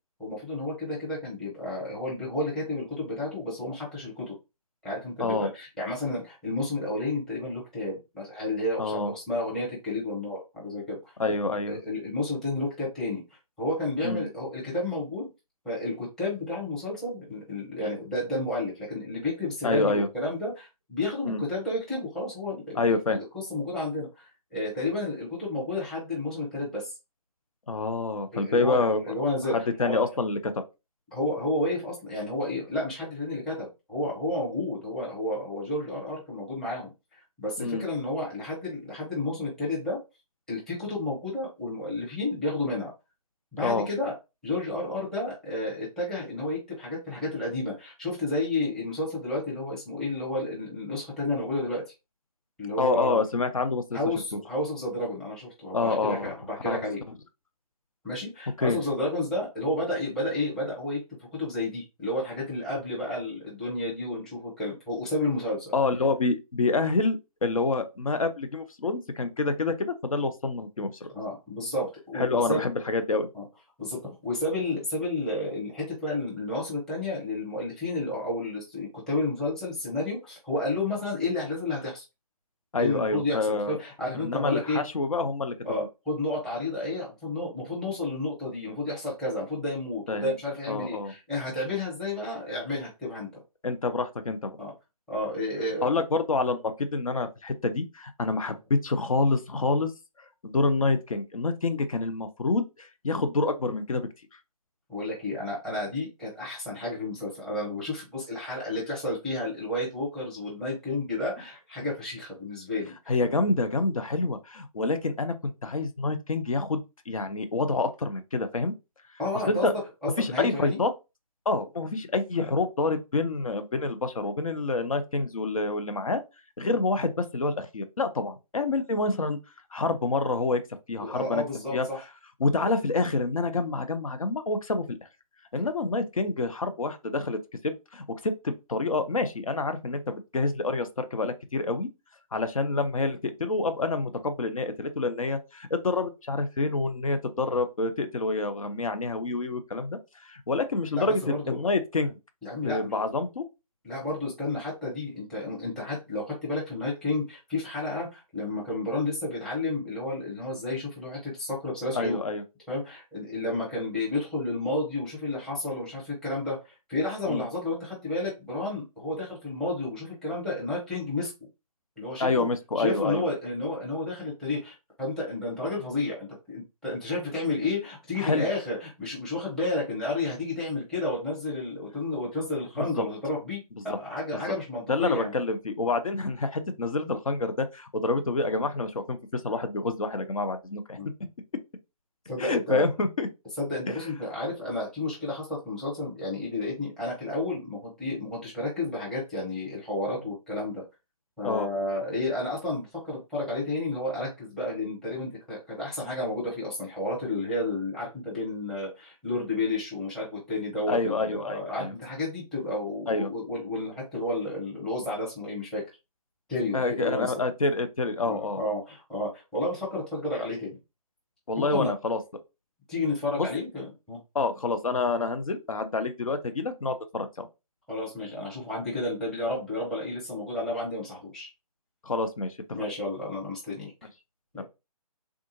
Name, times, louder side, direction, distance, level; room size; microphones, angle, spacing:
voice 1, 0.2-4.4 4.8-11.1 11.7-13.2 13.6-15.3 15.6-26.9 28.3-30.1 31.1-40.0 40.5-42.9 43.5-44.1 44.4-51.9 52.6-53.2 53.9-57.0 58.0-61.0 61.3-65.7 71.1-72.6 73.3-73.4 73.8-82.0 82.8-84.8 85.6-93.3 94.6-94.7 95.1-96.0 98.4-98.5 104.9-113.2 119.2-120.8 131.0-132.0 150.9-151.6 152.4-153.0 153.8-162.2 162.7-171.3 172.0-172.4 172.7-185.3 191.0-191.1 192.3-192.9 193.6-200.8 201.4-215.8 216.5-217.3 218.3-220.8 221.6-221.9 222.9-224.2 227.9-231.5 232.7-233.9 234.5-234.6, left 2 dB, ahead, 0.7 m, -31 dB
voice 2, 8.8-9.1 11.2-11.8 14.0-14.3 19.6-20.1 21.2-21.4 22.8-23.2 27.7-29.1 29.5-30.5 37.6-37.8 43.6-43.9 52.8-54.0 54.3-54.4 55.7-56.3 56.7-56.8 58.6-58.8 65.7-71.1 72.1-73.3 82.7-83.8 84.1-85.6 90.1-90.3 90.7-91.1 93.6-94.6 95.8-99.9 100.4-104.1 113.1-116.8 117.1-118.7 119.5-119.7 120.2-120.9 121.5-126.2 126.6-129.4 129.7-130.6 130.9-131.4 131.7-131.9 132.4-135.0 135.5-141.9 142.3-150.0 150.3-152.1 152.6-153.4 161.9-162.4 167.3-167.4 172.2-173.3 178.2-178.5 183.0-183.1 183.9-184.0 184.9-191.0 192.4-193.3 201.4-201.7 210.9-211.9 213.1-213.3 216.7-218.6 221.5-222.2 224.3-227.5 232.0-232.6 234.6-234.7, left 3 dB, 60° left, 0.5 m, -27 dB
3.6 x 2.4 x 2.6 m
figure-of-eight pair, 145°, 20 cm